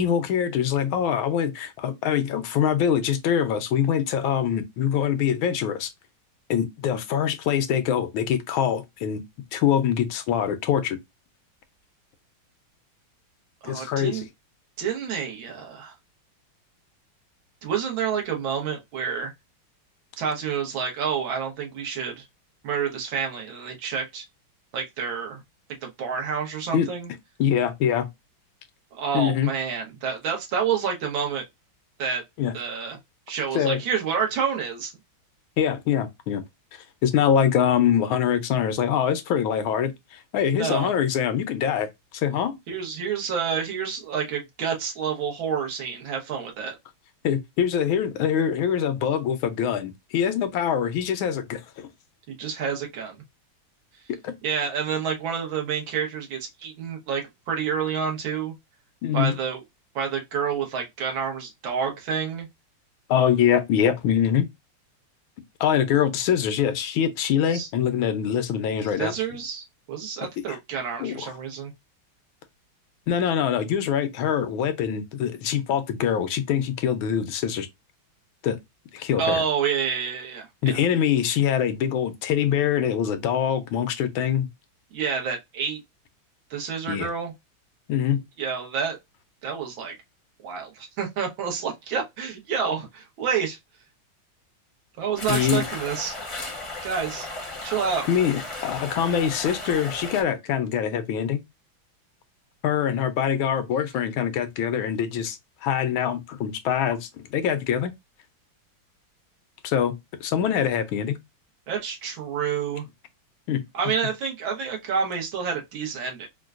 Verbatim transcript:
evil characters. Like, oh, I went uh, I mean, for my village, just three of us. We went to um, we were going to be adventurous, and the first place they go, they get caught, and two of them get slaughtered, tortured. It's Oh, didn't crazy. didn't they uh wasn't there like a moment where Tatsuya was like, "Oh, I don't think we should murder this family," and then they checked like their like the barn house or Mm, something? Yeah, yeah. Oh Hmm. man, that that's that was like the moment that Yeah. the show was like, So, "Here's what our tone is." yeah, yeah, yeah. It's not like um Hunter x Hunter. It's like, oh, it's pretty lighthearted. Hey, here's a No, Hunter exam. You can die. Say, huh? here's here's uh here's like a guts level horror scene. Have fun with that. Here- Here's a here, here here's a bug with a gun. He has no power. He just has a gun. He just has a gun. Yeah, and then like one of the main characters gets eaten like pretty early on too by Mhm. the by the girl with like gun arms dog thing. Oh yeah, yeah. Hmm. Oh, and the girl with the scissors. Yeah, she Chile. S- I'm looking at the list of the names right now. Scissors? Was this? I think they were gun arms for some reason. No, no, no, no. You was right. Her weapon. She fought the girl. She thinks she killed the dude with the scissors that killed her. Oh yeah, yeah, yeah, yeah, yeah. The Yeah. enemy, she had a big old teddy bear that was a dog monster thing. Yeah, that ate the scissor Yeah. girl. Hmm. Yo, that that was like wild. I was like, yo, yo, wait, I was not Yeah. expecting this, guys. Chill out. I mean, uh, Akame's sister, she got a kind of got a happy ending. Her and her bodyguard boyfriend kind of got together and they just hiding out from spies. They got together. So someone had a happy ending. That's true. I mean, I think I think Akame still had a decent ending.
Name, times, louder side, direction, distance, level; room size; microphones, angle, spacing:
voice 1, 0.0-5.9 6.5-9.2 9.5-11.0 13.6-14.2 26.7-26.9 27.4-28.1 29.1-29.5 32.4-32.5 33.5-33.8 35.6-36.4 36.7-41.9 42.1-42.6 47.2-51.9 54.2-54.3 59.0-59.4 63.1-64.5 65.6-69.1 70.5-70.6 71.0-71.3 73.1-77.7 78.4-78.6 78.9-79.4 80.6-84.5 86.9-87.1 87.9-88.2 95.3-95.6 98.0-101.4 102.6-107.9 109.6-109.9 110.2-111.2 113.5-113.6, left 9 dB, 80° left, 1.4 m, -24 dB
voice 2, 13.6-14.2 14.8-15.9 17.6-19.3 20.2-22.3 22.6-24.2 24.7-25.4 25.8-27.1 28.9-31.4 32.0-32.2 32.5-33.0 33.3-34.9 40.5-40.9 42.7-46.7 52.4-53.2 54.4-58.5 59.1-59.6 59.9-62.5 67.5-67.7 69.0-71.7 79.2-80.8 84.9-85.8 86.5-87.3 88.4-89.0 89.4-89.9 90.4-93.6 95.0-96.1 96.8-97.3 97.6-98.1 111.7-112.8 113.7-116.3, right 6 dB, 75° right, 1.8 m, -28 dB
sound 1, 95.2-100.2, left 2 dB, 30° left, 0.6 m, -35 dB
4.4 x 2.2 x 2.4 m
omnidirectional pair, 2.2 m